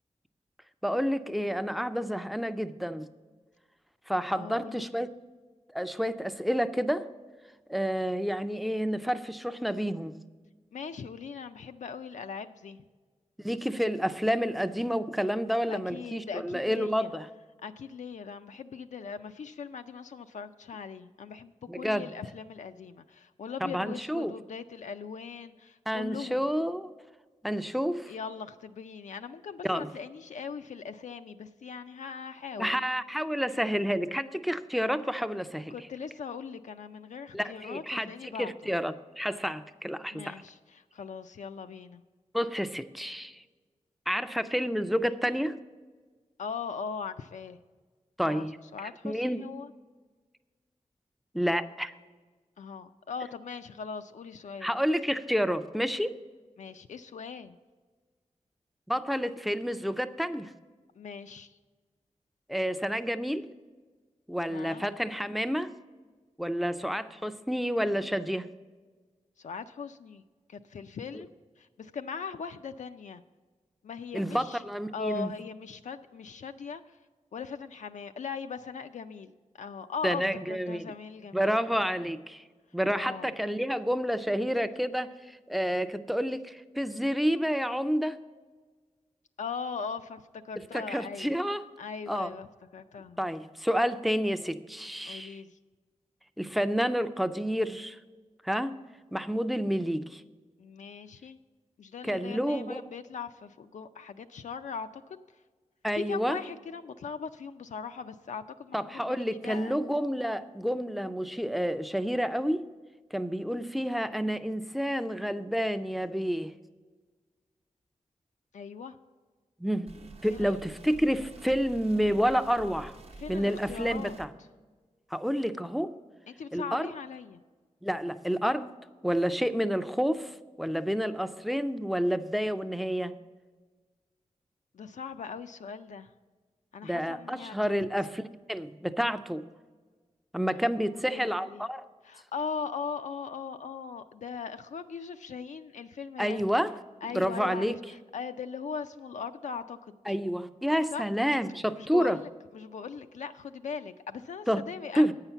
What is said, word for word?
بقولك ايه، انا قاعده زهقانه جدا. فحضرت اه شويه شويه اسئله كده. آه يعني ايه، نفرفش روحنا بيهم. ماشي، قوليلي. انا بحب قوي الالعاب دي. ليكي في الافلام القديمه والكلام ده ولا اكيد مالكيش، ده ولا اكيد ايه ليا. الوضع؟ اكيد ليا، ده انا بحب جدا. ما فيش فيلم قديم اصلا ما اتفرجتش عليه. انا بحب كل بجد؟ الافلام القديمه، طب والابيض واسود هنشوف. وبدايه الالوان، كلهم. هنشوف. هنشوف. يلا اختبريني. انا ممكن بس ما يلا. تلاقينيش قوي في الاسامي، بس يعني هحاول. هحاول اسهلها لك، هديك اختيارات واحاول كنت اسهلها لك. لسه هقول لك انا من غير لا، في اختيارات هتلاقيني هديك بعطل. اختيارات، هساعدك، لا هساعدك. ماشي، خلاص يلا بينا. بص يا ستي، عارفه فيلم الزوجه الثانيه؟ اه اه عارفاه. ده طيب. سعاد حسني مين؟ هو؟ لا. اه اه طب ماشي خلاص، قولي سؤال. هقول لك اختيارات، ماشي. ماشي، ايه السؤال؟ بطلة فيلم الزوجة الثانية. ماشي. آه سناء جميل، ولا ها. فاتن حمامة، ولا سعاد حسني، ولا شادية؟ سعاد حسني كانت في الفيلم، بس كان معاها واحدة تانية. ما هي مش البطلة اه مين؟ هي مش فد... مش شادية ولا فاتن حمام. لا، يبقى سناء جميل. اه اه اه سناء افتكرتها، جميل، سمير جميل. برافو عليك. برافو، حتى اه كان ليها جملة شهيرة كده. آه كانت تقول لك في الزريبة يا عمدة. اه اه فافتكرتها، ايوه. افتكرتيها؟ ايوه ايوه اه. افتكرتها. طيب، سؤال تاني يا ستي. قوليلي. الفنان القدير، ها، محمود المليجي، ماشي. مش ده اللي كان دا- له دايما جو- بيطلع في في جو- حاجات شر اعتقد. في كام ايوه. واحد كده بتلخبط فيهم بصراحة، بس اعتقد طب محمود هقول المليجي لك، كان ده. له جمله جمله مشي... آه، شهيره قوي. كان بيقول فيها انا انسان غلبان يا بيه. ايوه. مم. ف- لو تفتكري في فيلم ولا اروع فين من الافلام الاختيارات؟ بتاعته. هقول لك اهو. انتي الارض. بتصعبيها عليا. لا لا، الارض، ولا شيء من الخوف، ولا بين القصرين، ولا بدايه والنهايه. ده صعب قوي السؤال ده. انا ده حاسه اني اشهر هتوه بس. الافلام بتاعته، اما كان محمود بيتسحل على المليجي. الارض. اه اه اه اه اه ده اخراج يوسف شاهين الفيلم ده. ايوه. ايوه برافو ايوه عرفت. عليك. آه ده اللي هو اسمه الارض اعتقد. ايوه، يا صح. سلام، مش شطوره. بقولك مش بقولك لا خدي بالك، بس انا صدقني. شطوره.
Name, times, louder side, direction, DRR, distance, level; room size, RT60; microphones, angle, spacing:
voice 1, 0.8-3.1 4.1-5.1 5.7-7.1 7.7-10.2 13.4-17.2 21.7-22.1 23.6-24.4 25.9-26.9 27.4-28.1 29.6-29.9 32.6-35.7 37.3-40.4 42.3-43.4 44.1-45.6 48.2-48.6 48.8-49.4 51.3-51.9 54.6-56.1 58.9-60.5 62.5-63.5 64.3-65.7 66.4-68.5 74.1-75.3 80.0-80.9 81.3-82.4 82.7-88.2 90.7-91.6 92.1-92.3 93.2-95.4 96.4-98.0 98.4-98.8 99.1-100.2 102.0-102.8 105.8-106.4 108.7-112.7 113.1-116.5 119.6-119.9 120.2-122.9 123.3-124.3 125.1-126.0 126.5-126.9 127.8-128.7 129.0-130.3 130.6-133.2 136.8-138.2 138.5-139.5 140.3-141.8 146.2-146.7 147.1-147.7 150.1-152.2 154.5-154.6 155.0-155.1, equal, ahead, 11 dB, 0.4 m, -29 dB
voice 2, 4.4-5.0 10.7-12.8 15.7-17.1 17.6-26.4 28.1-32.9 35.7-38.5 40.1-42.0 46.4-47.6 48.3-49.7 52.6-54.8 56.6-57.6 61.0-61.5 64.5-64.9 69.4-70.2 70.5-71.3 71.6-73.2 73.8-74.6 74.9-77.0 77.3-80.2 80.5-81.6 83.0-83.3 89.4-91.3 91.8-93.2 95.0-95.6 100.6-101.4 101.8-104.9 105.9-109.8 118.5-119.0 120.3-120.6 123.2-124.2 126.3-127.4 134.7-136.1 136.7-137.8 140.5-141.6 142.0-146.4 147.0-147.8 148.1-149.9 150.9-151.1 151.8-155.1, left 6 dB, 75° left, 8 dB, 0.4 m, -40 dB
sound 1, 119.9-124.3, right 3 dB, 50° right, 0.8 m, -48 dB
8.8 x 5.7 x 8.0 m, 1.4 s
wide cardioid pair, 110°, 13 cm